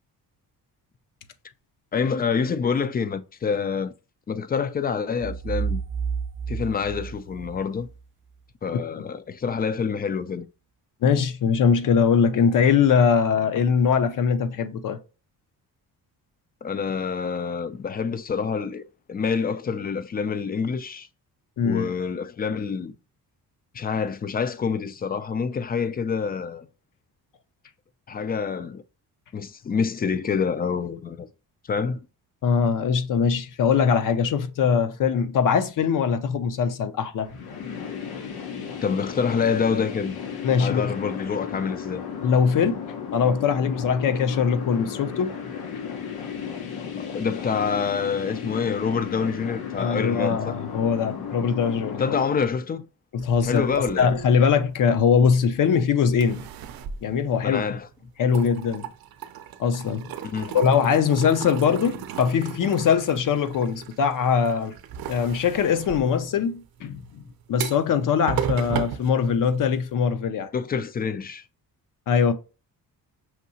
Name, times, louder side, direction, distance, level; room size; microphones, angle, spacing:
voice 1, 1.9-3.9 4.3-5.8 6.5-7.9 8.6-10.5 16.6-18.8 19.1-21.1 21.6-23.0 23.7-26.7 28.1-28.8 29.3-31.3 31.7-32.0 38.8-40.1 40.6-42.0 47.0-50.5 52.0-52.9 53.4-54.1 57.4-57.9 60.2-60.6 70.5-71.4, left 6 dB, 25° left, 0.4 m, -27 dB
sound 1, 5.2-8.0, right 6 dB, 30° right, 0.6 m, -31 dB
voice 2, 11.0-15.0 21.6-21.9 32.4-37.3 40.4-40.9 42.2-42.8 43.1-45.3 49.8-52.2 53.1-56.5 57.0-57.6 58.2-58.9 59.6-60.1 60.5-64.8 65.1-67.2 67.5-70.5 72.1-72.3, left 6 dB, 60° left, 0.7 m, -22 dB
sound 2, 37.2-52.2, left 7 dB, 80° left, 1.0 m, -34 dB
sound 3, 53.2-55.7 56.1-57.9 58.2-69.9, right 9 dB, 70° right, 0.6 m, -36 dB
5.8 x 2.7 x 2.7 m
cardioid pair, 115°, 37 cm